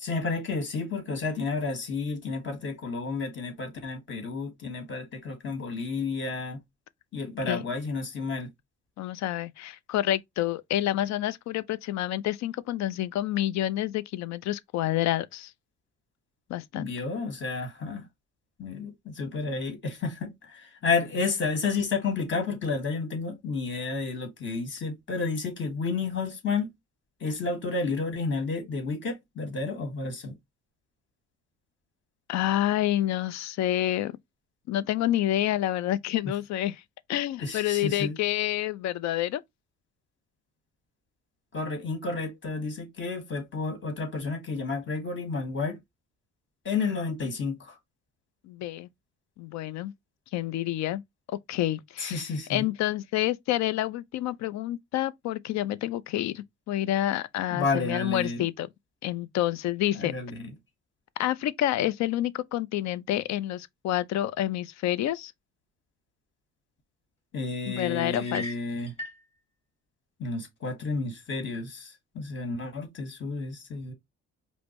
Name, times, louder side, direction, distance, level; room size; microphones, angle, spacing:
voice 1, 0.0-6.6 7.1-8.5 16.7-18.0 18.6-26.7 27.2-30.3 37.4-38.2 41.5-45.8 46.7-47.8 52.0-52.7 57.5-58.5 59.9-60.5 67.3-68.9 70.2-73.9, left 4 dB, 40° left, 1.8 m, -31 dB
voice 2, 9.0-15.5 16.5-16.9 32.3-34.2 34.7-36.8 37.1-39.4 48.4-48.9 49.4-49.9 50.3-51.0 51.5-52.2 52.5-58.7 59.0-60.2 61.2-65.3 67.7-68.4, left 13 dB, 65° left, 0.5 m, -28 dB
sound 1, 68.1-69.2, left 1 dB, 20° left, 2.6 m, -39 dB
5.0 x 2.1 x 3.0 m
cardioid pair, 110°, 30 cm